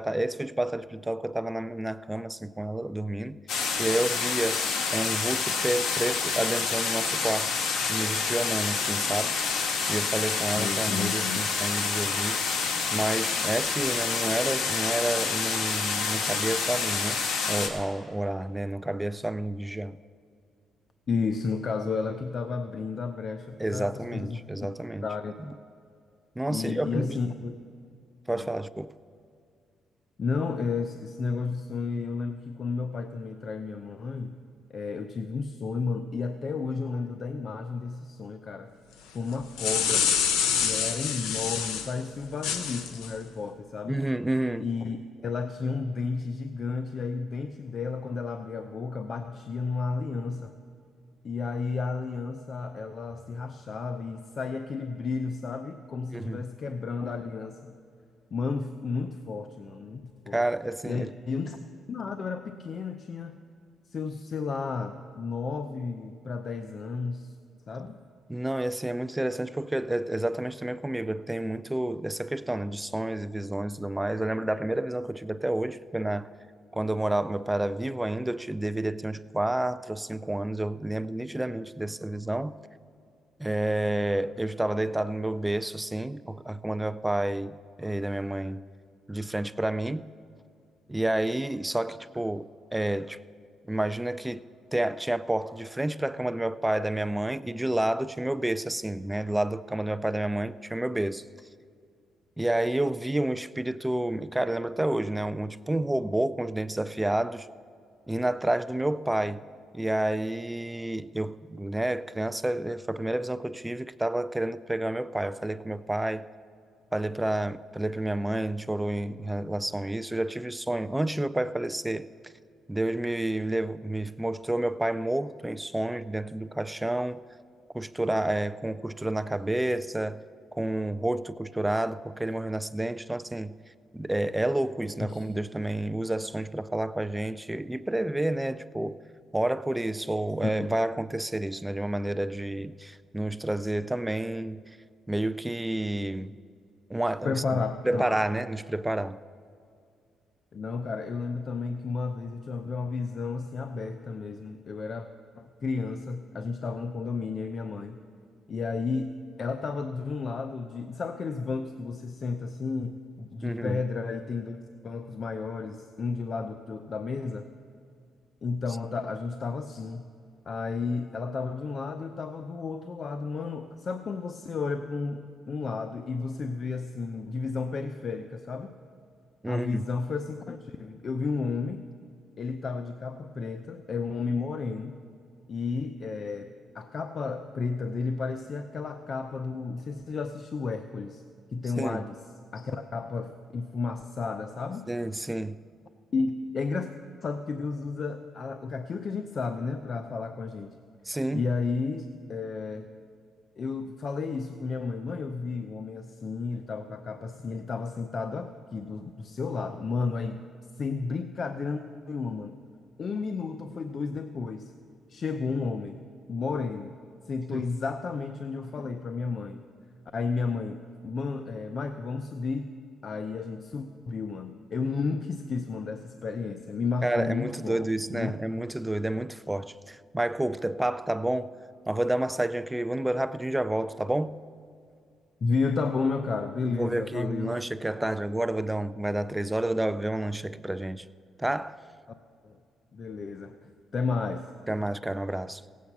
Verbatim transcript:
Esse foi de passagem espiritual, que eu tava na, na cama, assim, com ela, dormindo, e aí eu via é, um vulto preto adentrando o nosso quarto, me espionando, assim, sabe? E eu falei com ela, com a amiga, assim, sangue de Jesus, mas é aquilo, né? Não era, não era, não, não cabia só a mim, né? Ao, ao orar, né? Não cabia só a mim vigiar. Isso, no caso, ela que estava abrindo a brecha para essas coisas Exatamente, exatamente. entrarem. Nossa, e eu E, e acredito. assim, Pode falar, desculpa. não, é, esse esse negócio de sonho, eu lembro que quando meu pai também traiu minha mãe, é, eu tive um sonho, mano, e até hoje eu lembro da imagem desse sonho, cara. Foi uma cobra, e ela era enorme, parecia o basilisco do Harry Potter, sabe? Uhum, uhum. E ela tinha um dente gigante, e aí o dente dela, quando ela abria a boca, batia numa aliança. E aí a aliança, ela se rachava e saía aquele brilho, sabe? Como se estivesse Uhum. quebrando a aliança. Mano, muito forte, mano, muito forte. Cara, E assim, aí eu não sabia nada, eu era pequeno, eu tinha seus, sei lá, nove para dez anos, sabe? não, e assim, é muito interessante porque é exatamente também comigo. Eu tenho muito essa questão, né, de sonhos e visões e tudo mais. Eu lembro da primeira visão que eu tive até hoje, que foi na, quando eu morava, meu pai era vivo ainda, eu te- deveria ter uns quatro ou cinco anos, eu lembro nitidamente dessa visão. É, eu estava deitado no meu berço, assim, a cama do meu pai e da minha mãe de frente para mim. E aí, só que, tipo, é, tipo, imagina que te- tinha a porta de frente para a cama do meu pai e da minha mãe, e de lado tinha o meu berço, assim, né? Do lado da cama do meu pai e da minha mãe tinha o meu berço. E aí eu vi um espírito, cara, eu lembro até hoje, né? Um, tipo um robô com os dentes afiados indo atrás do meu pai. E aí eu, né, criança, foi a primeira visão que eu tive que tava querendo pegar meu pai. Eu falei com meu pai, falei para falei para minha mãe, a gente orou em relação a isso. Eu já tive sonho antes do meu pai falecer. Deus me levou, me mostrou meu pai morto em sonhos dentro do caixão, costura, é, com costura na cabeça, com o rosto costurado, porque ele morreu no acidente. Então, assim, é, é louco isso, né? Como Deus também usa ações para falar com a gente e prever, né? Tipo, ora por isso, ou é, vai acontecer isso, né? De uma maneira de nos trazer também meio que uma, preparar, Preparar. né? Nos preparar. Não, cara, eu lembro também que uma vez eu tive uma visão assim aberta mesmo. Eu era criança, a gente estava no condomínio, eu e minha mãe. E aí ela estava de um lado de, sabe aqueles bancos que você senta assim, de Uhum. pedra, e tem dois bancos maiores, um de lado do outro da mesa? Então, a ta- a gente tava assim. Aí ela tava de um lado e eu tava do outro lado. Mano, sabe quando você olha para um, um lado e você vê assim, divisão periférica, sabe? A Uhum. visão foi assim que eu tive. Eu vi um homem, ele tava de capa preta, era um homem moreno, e é, a capa preta dele parecia aquela capa do. Não sei se você já assistiu o Hércules, que tem o Sim, Hades, aquela capa enfumaçada, sabe? sim, sim. E é engraçado que Deus usa a- aquilo que a gente sabe, né, para falar com a gente. E Sim. aí, é, eu falei isso com minha mãe. Mãe, eu vi um homem assim, ele tava com a capa assim, ele tava sentado aqui do, do seu lado. Mano, aí, sem brincadeira nenhuma, mano. Um minuto ou foi dois depois, chegou um homem, moreno, sentou exatamente onde eu falei para minha mãe. Aí minha mãe, mano, é, Michael, vamos subir. Aí a gente subiu, mano. Eu nunca esqueço, mano, dessa experiência. Me Cara, marcou é muito muito doido forte. isso, né? É Muito. muito doido, é muito forte. Michael, o papo tá bom, mas vou dar uma saidinha aqui, vou no banheiro rapidinho e já volto, tá bom? Viu? Tá bom, meu cara. Vou ver Beleza, aqui um valeu. lanche aqui à tarde agora, vou dar um, vai dar três horas, eu vou dar ver um lanche aqui pra gente, tá? Beleza. Até mais. Até mais, cara, um abraço.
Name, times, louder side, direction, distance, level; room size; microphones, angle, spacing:
voice 1, 0.0-3.4 3.8-4.6 4.9-7.5 7.9-9.3 9.9-12.4 12.9-17.2 17.5-20.0 23.6-25.1 25.4-25.5 26.4-27.2 28.3-28.9 43.9-44.6 56.1-56.4 60.3-61.1 68.3-76.3 76.7-82.6 83.4-88.6 89.1-90.1 90.9-93.2 93.7-94.4 94.7-101.2 102.4-107.5 108.1-109.4 109.7-116.2 116.9-122.1 122.7-127.2 127.7-130.2 130.5-133.6 133.9-139.0 139.3-144.6 145.1-146.3 146.9-147.3 147.8-149.2 163.4-163.8 179.4-179.8 191.8-192.1 194.9-195.6 201.1-201.4 217.5-217.6 227.0-231.5 231.9-234.4 236.6-241.1 241.4-241.8 244.7-245.6, right 1 dB, 10° right, 0.4 m, -30 dB
sound 1, 3.5-17.7, left 5 dB, 70° left, 1.5 m, -28 dB
voice 2, 10.6-11.4 21.1-24.7 25.0-25.4 26.5-27.6 28.3-28.5 30.2-34.4 34.7-38.7 39.1-40.1 40.6-44.0 44.6-50.5 51.2-57.7 58.3-60.4 60.8-61.6 61.9-63.3 63.9-67.3 67.7-68.0 135.0-135.2 140.6-140.7 147.2-148.0 150.5-155.1 155.3-158.0 158.5-159.1 159.4-164.6 164.8-167.5 168.4-170.1 170.5-178.8 179.5-181.8 182.4-185.0 185.5-191.2 191.5-192.2 192.5-194.9 196.1-196.9 197.2-200.8 201.3-202.9 203.6-210.4 210.8-211.8 212.1-212.6 213.0-214.7 215.1-216.0 216.3-217.0 217.3-219.7 220.1-222.7 223.0-228.3 235.4-237.6 238.0-238.1 242.4-242.6 242.9-243.6 243.9-244.5, left 4 dB, 50° left, 0.6 m, -32 dB
sound 2, 39.3-41.9 42.4-43.1, left 7 dB, 90° left, 1.0 m, -26 dB
17.0 x 8.4 x 5.9 m
cardioid pair, 90°, 0 cm